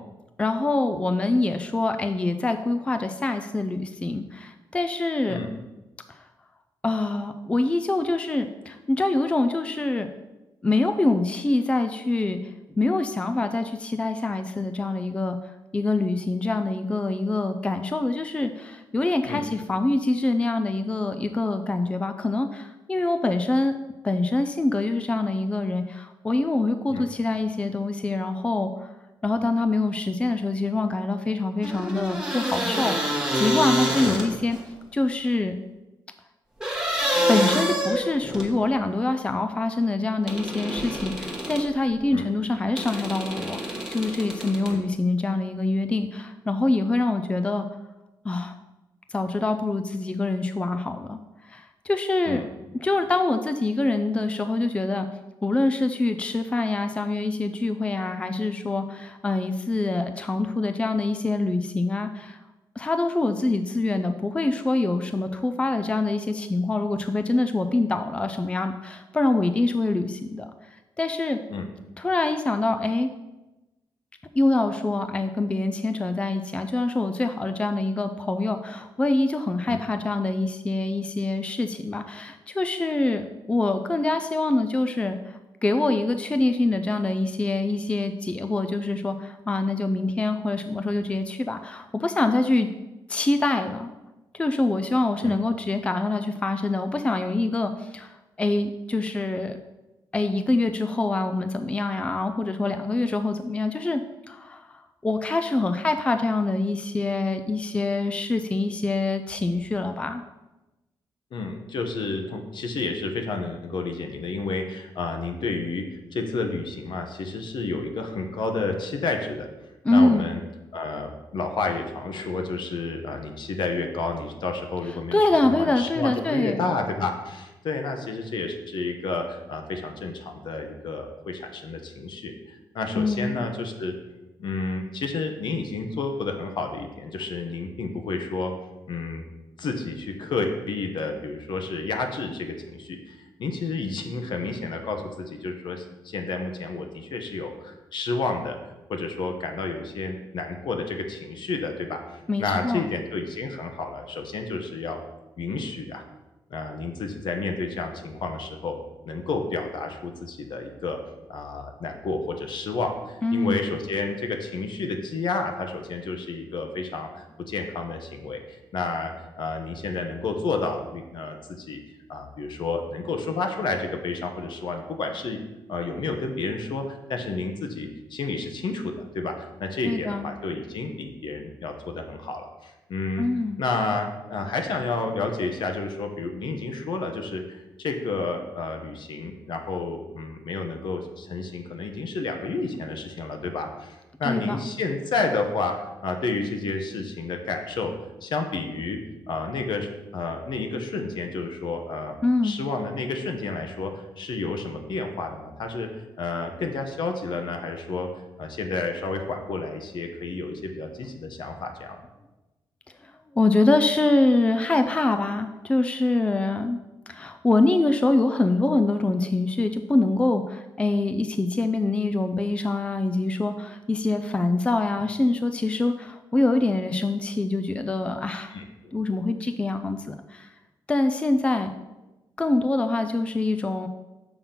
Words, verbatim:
然后我们也说，哎，也在规划着下一次旅行，但是，嗯。啊，我依旧就是你知道有一种就是没有勇气再去没有想法再去期待下一次的这样的一个一个旅行，这样的一个一个感受了。就是有点开启嗯。防御机制那样的一个一个感觉吧。可能因为我本身本身性格就是这样的一个人，我因为我会过度期嗯。待一些东西，然后然后当它没有实现的时候，其实让我感觉到非常非常地不好受。尽管它是有一些就是本身就不是属于我俩都要想要发生的这样的一些事情，但是它一定程度嗯。上还是伤害到了我，就是这一次没有履行的这样的一个约定。然后也会让我觉得，啊，早知道不如自己一个人去玩好了。就是嗯。就是当我自己一个人的时候，就觉得无论是去吃饭呀，相约一些聚会啊，还是说，呃，一次长途的这样的一些旅行啊，它都是我自己自愿的，不会说有什么突发的这样的一些情况，如果除非真的是我病倒了什么样，不然我一定是会履行的。但是嗯。突然一想到，哎，又要说，哎，跟别人牵扯在一起啊，就算是我最好的这样的一个朋友，我也依旧很害怕嗯。这样的一些一些事情吧。就是我更加希望的就是给我一个确定性的这样的一些一些结果，就是说，啊，那就明天或者什么时候就直接去吧，我不想再去期待了。就是我希望我是能够嗯。直接感受到它去发生的，我不想有一个，哎，就是，哎，一个月之后啊，我们怎么样呀，或者说两个月之后怎么样，就是我开始很害怕这样的一些一些事情、一些情绪了吧。嗯，就是同其实也是非常能能够理解您的。因为，啊，您对于这次的旅行嘛，其实是有一个很高的期待值的。那我嗯。们，呃，老话也常说，就是，啊，你期待越高，你到时候如果没有对实现的话，你的对的对的，失望就会越对。大，对吧？对，那其实这也是是一个，呃，非常正常的一个会产生的情绪。那首先呢，就嗯。是，嗯，其实您已经做得很好的一点，就是您并不会说，嗯，自己去刻意地，比如说是压制这个情绪。您其实已经很明显地告诉自己，就是说现现在目前我的确是有失望的，或者说感到有些难过的这个情绪的，对吧？没那这一点错。就已经很好了。首先就是要允许啊，啊，您自己在面对这样情况的时候，能够表达出自己的一个，啊，难过或者失望。因为首嗯。先这个情绪的积压，它首先就是一个非常不健康的行为。那，啊，您现在能够做到，呃，自己，啊，比如说能够抒发出来这个悲伤或者失望，不管是，呃，有没有跟别人说，但是您自己心里是清楚的，对吧？那这一点的话，对的。就已经比别人要做得很好了。嗯，那，嗯。呃，还想要了解一下，就是说比如您已经说了，就是这个，呃，旅行，然后，嗯，没有能够成行，可能已经是两个月以前的事情了，对吧？那您对的。现在的话，啊，对于这件事情的感受，相比于，啊，那个呃，那一个瞬间，就是说，呃，失望的嗯。那个瞬间来说，是有什么变化的吗？它是，呃，更加消极了呢？还是说，呃，现在稍微缓过来一些，可以有一些比较积极的想法这样？我觉得是害怕吧。就是我那个时候有很多很多种情绪，就不能够，哎，一起见面的那一种悲伤啊，以及说一些烦躁呀，甚至说其实我有一点点生气，就觉得，啊，嗯。为什么会这个样子。但现在更多的话就是一种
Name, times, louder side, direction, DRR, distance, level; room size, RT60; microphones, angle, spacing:
voice 1, 0.4-5.4 6.1-6.2 6.8-10.1 10.6-15.4 15.7-23.7 24.0-28.9 29.2-34.6 34.9-35.6 37.3-43.6 43.9-47.6 48.2-48.5 49.1-51.2 51.5-52.4 52.7-55.1 55.4-62.4 62.8-70.5 70.7-71.4 72.0-73.1 74.4-92.7 93.1-93.9 94.3-99.6 100.1-110.2 119.8-120.3 125.1-126.6 132.9-133.4 152.3-152.9 163.2-163.6 179.8-180.3 183.2-183.6 194.2-194.6 202.2-202.6 213.0-216.8 217.1-228.5 228.9-230.5 230.9-231.7 232.4-233.9, left 2 dB, 15° left, 7 dB, 0.3 m, -25 dB
sound 1, 31.6-34.6 36.6-38.5 40.3-41.7 42.8-44.7, equal, 10° right, 1.2 m, -27 dB
voice 2, 111.3-119.5 119.9-120.4 120.7-133.9 134.4-138.5 138.9-139.2 139.6-148.6 148.9-155.0 155.4-156.0 156.5-158.8 159.0-161.0 161.3-168.4 168.7-169.1 169.4-171.8 172.1-175.4 175.7-183.3 183.6-197.9 198.2-199.0 199.3-202.2 202.4-205.9 206.2-208.1 208.4-212.0 228.5-228.9, left 3 dB, 65° left, 5 dB, 0.9 m, -30 dB
7.0 x 3.8 x 5.7 m, 1.0 s
wide cardioid pair, 145°, 8 cm